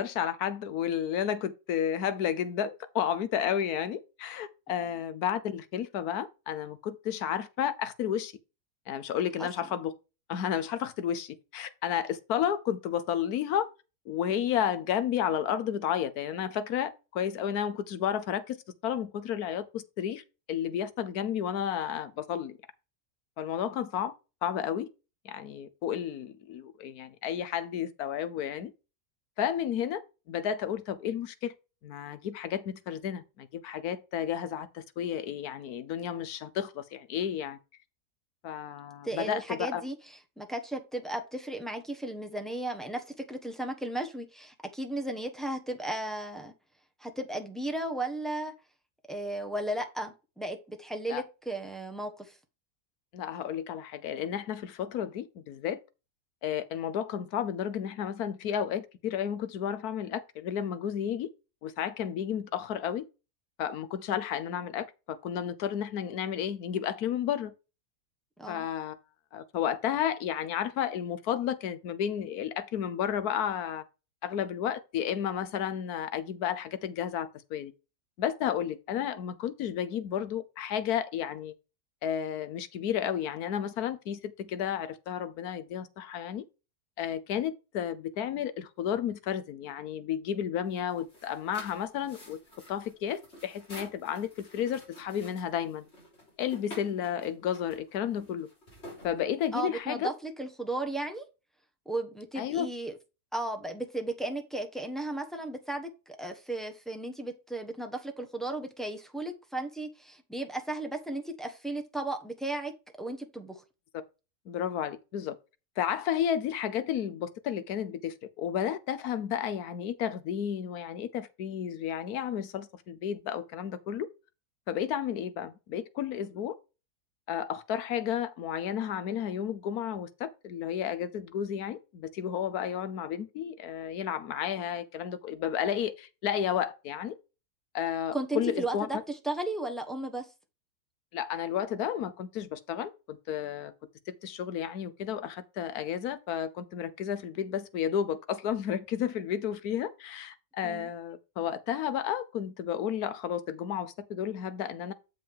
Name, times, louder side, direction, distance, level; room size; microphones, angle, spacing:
voice 1, 0.0-8.3 8.9-9.9 10.3-13.7 14.1-22.6 23.4-24.1 24.4-24.9 25.2-28.7 29.4-30.0 30.3-31.5 31.8-37.6 38.4-39.8 51.1-51.2 53.1-55.8 56.4-61.3 61.6-63.0 63.6-67.5 68.5-68.9 69.3-73.8 74.2-77.7 78.2-81.5 82.0-86.4 87.0-92.4 92.7-95.8 96.4-98.5 99.0-100.1 102.4-102.7 114.5-115.4 115.8-124.1 124.7-126.5 127.3-137.1 137.7-138.9 141.1-143.7 144.1-154.9, left 9 dB, 70° left, 1.3 m, -32 dB
voice 2, 39.0-46.5 47.0-48.5 49.1-52.4 68.4-68.7 99.5-101.2 101.9-102.9 103.3-112.7 113.0-113.6 138.1-140.3 150.6-150.9, right 2 dB, ahead, 0.8 m, -35 dB
unpacking gift, 90.6-99.8, left 1 dB, 40° left, 3.6 m, -50 dB
7.4 x 5.5 x 3.6 m
omnidirectional pair, 1.7 m